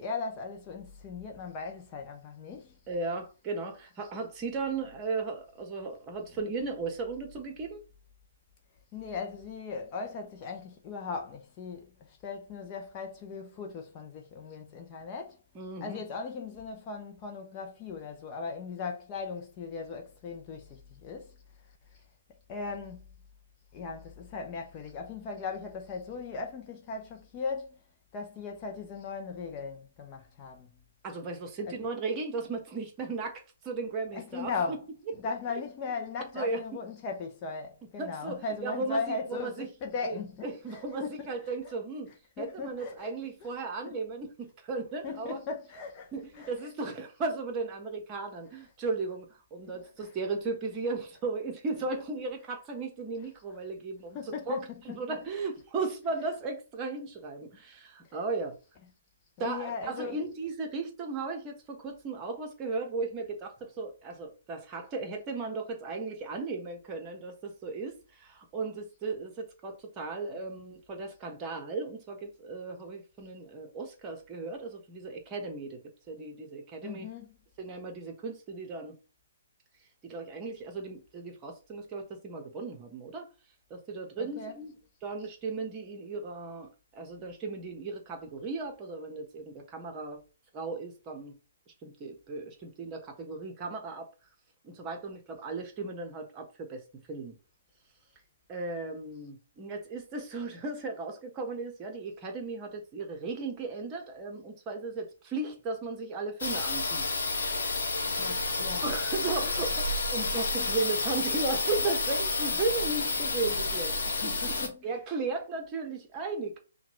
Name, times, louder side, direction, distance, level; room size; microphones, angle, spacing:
voice 1, 0.0-2.8 8.9-15.4 15.8-21.4 22.5-23.1 23.7-27.8 28.1-30.7 31.6-31.8 34.1-34.8 35.1-41.3 41.6-41.7 42.4-43.1 43.4-43.5 43.9-44.0 45.0-46.5 50.0-50.1 54.1-55.2 58.0-58.2 59.4-60.2 76.8-77.4 84.2-84.6 108.2-108.9 110.2-110.3 110.6-110.7 114.1-114.9, left 4 dB, 25° left, 0.6 m, -38 dB
voice 2, 2.9-7.8 15.5-16.0 31.0-34.8 36.3-36.6 38.0-39.7 40.0-40.2 40.4-45.4 46.1-58.6 59.4-75.8 76.1-77.1 77.6-79.0 80.0-83.3 83.7-84.7 85.0-90.2 90.5-91.4 91.8-94.1 94.6-96.8 97.1-97.3 98.5-107.1 108.8-114.0 114.2-116.6, right 3 dB, 20° right, 1.1 m, -36 dB
sound 1, 106.4-114.7, left 3 dB, 60° left, 1.1 m, -30 dB
5.6 x 2.3 x 3.1 m
figure-of-eight pair, 130°, 0 cm